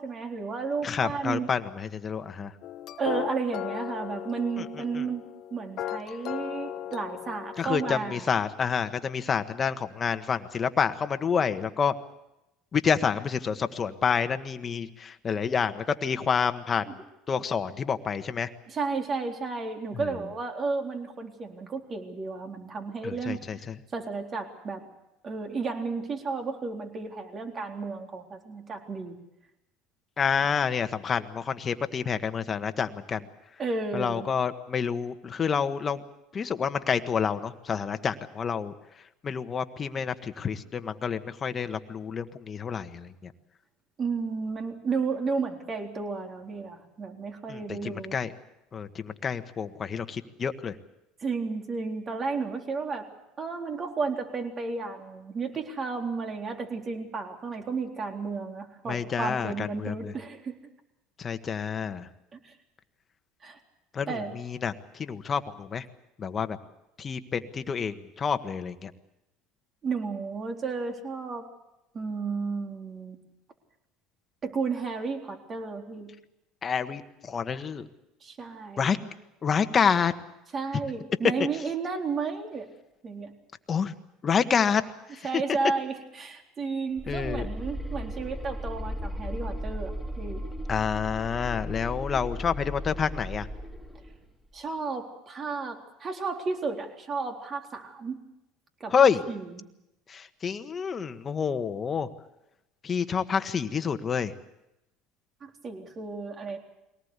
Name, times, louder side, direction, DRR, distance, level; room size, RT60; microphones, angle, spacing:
voice 1, 0.0-1.5 3.0-5.2 5.5-8.3 16.9-17.0 18.7-23.4 23.9-24.8 25.2-29.2 33.6-34.3 44.0-48.2 51.2-53.1 53.4-60.6 62.3-62.5 63.4-63.6 64.1-64.4 69.8-71.4 71.9-73.2 74.4-76.1 78.2-79.1 80.5-82.7 83.0-83.3 85.2-90.5 94.5-98.2 98.8-99.7 105.4-106.6, right 4 dB, 35° right, 3 dB, 3.8 m, -33 dB
voice 2, 0.8-2.5 4.6-4.7 4.9-5.0 7.6-11.9 12.7-17.0 17.3-18.5 23.0-23.7 30.2-33.3 33.9-36.0 36.3-38.7 39.2-43.3 47.5-47.8 48.1-48.3 48.7-50.7 58.9-60.1 61.2-62.1 63.9-64.7 65.0-65.8 66.2-66.6 67.0-68.9 76.6-77.9 78.8-79.0 79.4-80.1 83.7-83.9 84.2-84.8 87.1-87.5 90.7-93.5 98.9-99.2 100.1-102.1 102.8-104.3, left 6 dB, 35° left, 9 dB, 1.5 m, -28 dB
sound 1, 2.6-8.0, left 11 dB, 55° left, 1.0 m, -36 dB
sound 2, 87.0-94.2, equal, 5° right, 3.4 m, -36 dB
23.0 x 18.5 x 8.3 m, 0.90 s
supercardioid pair, 95°, 0 cm